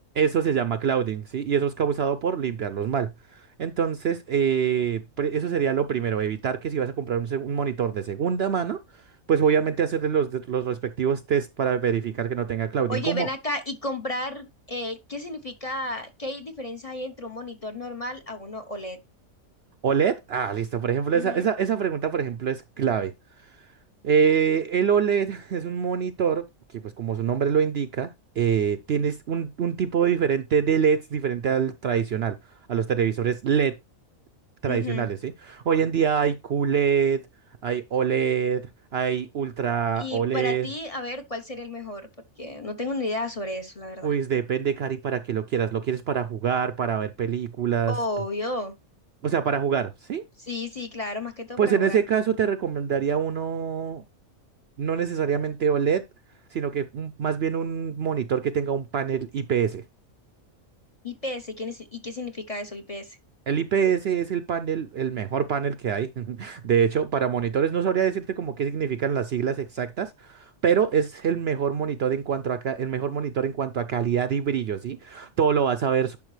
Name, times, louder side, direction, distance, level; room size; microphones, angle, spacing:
voice 1, 0.2-3.1 3.6-8.8 9.3-13.3 19.8-23.1 24.0-26.4 26.8-32.4 32.7-33.7 34.6-37.2 37.6-38.6 38.9-40.7 44.0-47.9 49.2-50.2 51.6-54.0 54.8-56.0 56.5-59.8 63.5-76.2, right 7 dB, 60° right, 0.7 m, -25 dB
voice 2, 12.9-19.0 21.1-21.5 34.7-35.1 40.0-42.1 42.4-44.1 47.9-48.7 50.4-52.0 61.0-63.2, left 2 dB, 30° left, 0.8 m, -33 dB
10.5 x 5.5 x 3.2 m
omnidirectional pair, 1.4 m